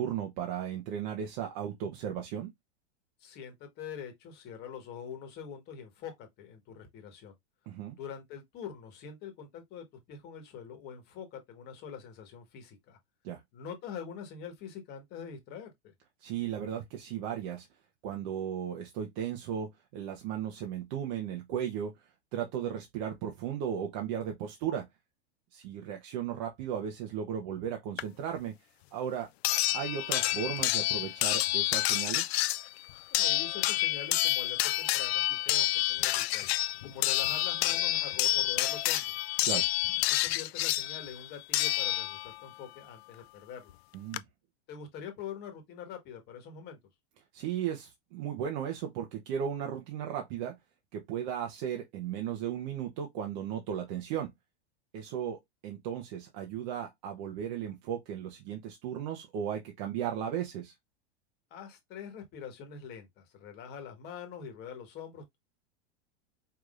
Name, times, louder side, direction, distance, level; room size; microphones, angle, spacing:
voice 1, 0.0-2.5 7.7-8.0 13.2-13.4 16.2-17.7 18.0-24.9 25.5-28.5 28.9-29.3 29.7-32.3 39.4-39.7 43.9-44.2 47.3-50.5 50.9-54.3 54.9-60.7, right 9 dB, 40° right, 0.9 m, -36 dB
voice 2, 3.2-7.3 8.0-13.0 13.5-15.7 33.1-36.5 36.8-39.1 40.0-43.8 44.7-46.8 61.5-65.4, left 7 dB, 30° left, 1.4 m, -44 dB
sound 1, 28.0-28.1 29.4-42.4 43.7-43.8 44.1-44.2, left 16 dB, 70° left, 0.5 m, -29 dB
4.9 x 3.6 x 2.4 m
supercardioid pair, 160°, 33 cm